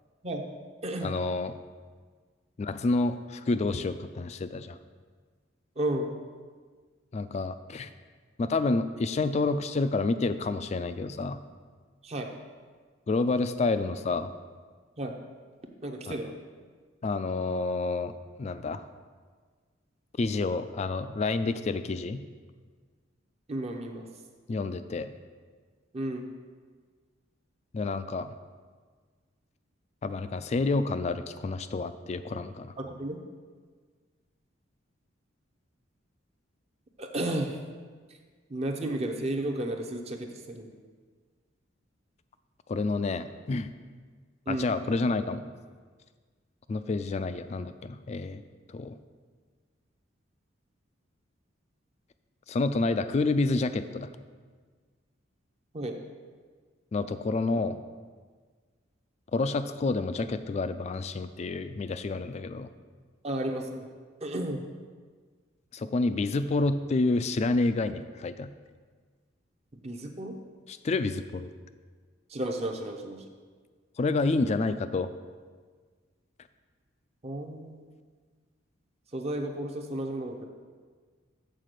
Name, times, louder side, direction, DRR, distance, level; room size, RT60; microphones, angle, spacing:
voice 1, 1.0-1.6 2.6-4.8 7.1-7.9 8.4-11.4 13.1-14.3 16.1-16.2 17.0-18.1 18.4-18.9 20.2-22.2 24.5-25.1 27.7-28.3 30.0-32.7 42.7-43.7 44.5-45.4 46.7-48.4 48.7-49.0 52.5-54.1 56.9-57.8 59.3-62.7 65.7-68.5 70.7-71.5 74.0-75.1, left 3 dB, 35° left, 11 dB, 0.3 m, -29 dB
voice 2, 5.8-6.1 12.0-12.3 15.0-15.2 15.8-16.3 23.5-24.0 25.9-26.3 32.8-33.2 37.0-37.6 38.5-40.7 44.5-44.7 55.7-56.0 63.2-63.9 64.2-64.6 69.8-70.3 72.3-73.2 77.2-77.9 79.1-80.5, right 1 dB, 30° right, 3 dB, 0.6 m, -33 dB
7.6 x 4.5 x 6.6 m, 1.6 s
head